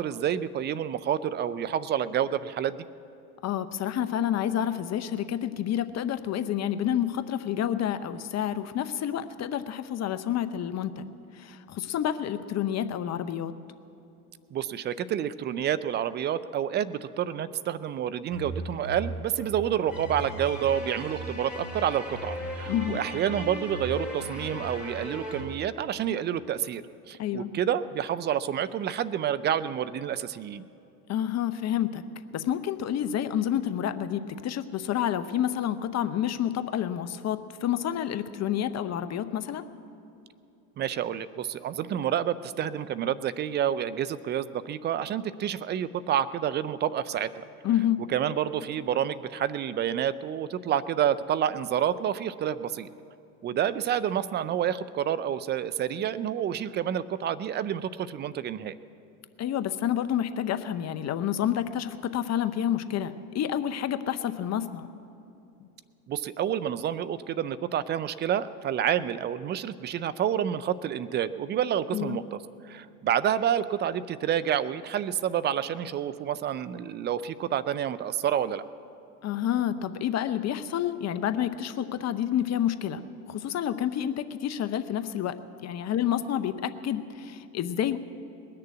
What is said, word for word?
إزاي بيقيّموا المخاطر أو يحافظوا على الجودة في الحالات دي؟ آه، بصراحة أنا فعلًا عايزة أعرف إزاي الشركات الكبيرة بتقدر توازن يعني بين المخاطرة في الجودة أو السعر، وفي نفس الوقت تقدر تحافظ على سمعة المنتج، خصوصًا بقى في الإلكترونيات أو العربيات. بُصّي، شركات الإلكترونيات والعربيات أوقات بتضطر إنها تستخدم موردين جودتهم أقل، بس بيزودوا الرقابة على الجودة وبيعملوا اختبارات أكتر على القطع، اهم. وأحيانًا برضه بيغيّروا التصميم أو يقللوا الكميات علشان يقللوا التأثير، أيوه. وبكده بيحافظوا على سمعتهم لحد ما يرجعوا للموردين الأساسيين. أها، فهمتك، بس ممكن تقول لي إزاي أنظمة المراقبة دي بتكتشف بسرعة لو في مثلًا قطع مش مطابقة للمواصفات في مصانع الإلكترونيات أو العربيات مثلًا؟ ماشي هاقول لِك، بُصّي، أنظمة المراقبة بتستخدم كاميرات ذكية وأجهزة قياس دقيقة عشان تكتشف أي قطعة كده غير مطابقة في ساعتها، اهم. وكمان برضه في برامج بتحلل البيانات وتطلع كده تطلّع إنذارات لو في اختلاف بسيط، وده بيساعد المصنع إن هو ياخد قرار أو س سريع إن هو يشيل كمان القطعة دي قبل ما تدخل في المنتج النهائي. أيوه، بس أنا برضه محتاجة أفهم يعني لو النظام ده اكتشف قطعة فعلًا فيها مشكلة، إيه أول حاجة بتحصل في المصنع؟ بُصّي، أول ما النظام يلقط كده إن قطعة فيها مشكلة، فالعامل أو المشرف بيشيلها فورًا من خط الإنتاج وبيبلغ القسم أيوه. المختص. بعدها بقى القطعة دي بتتراجع ويتحل السبب علشان يشوفوا مثلًا لو في قطعة تانية متأثرة والّا لأ. أها، طب إيه بقى اللي بيحصل يعني بعد ما يكتشفوا القطعة دي إن فيها مشكلة؟ خصوصًا لو كان في إنتاج كتير شغال في نفس الوقت، يعني هل المصنع بيتأكد إزاي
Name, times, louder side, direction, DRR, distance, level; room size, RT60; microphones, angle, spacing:
voice 1, 0.0-2.9 14.5-26.8 27.1-30.6 40.8-47.5 48.1-52.9 53.4-58.8 66.1-72.4 72.7-78.6, right 9 dB, 25° right, 15 dB, 0.3 m, -29 dB
voice 2, 3.4-11.1 11.3-13.5 22.7-23.0 27.2-27.5 31.1-32.0 32.3-39.6 47.6-48.0 59.4-64.9 71.9-72.2 79.2-83.0 83.3-85.4 85.6-88.0, left 10 dB, 35° left, 11 dB, 0.7 m, -29 dB
sound 1, 18.3-25.4, right 1 dB, ahead, 3.8 m, -37 dB
20.0 x 6.8 x 9.2 m, 2.6 s
hypercardioid pair, 95°, 46 cm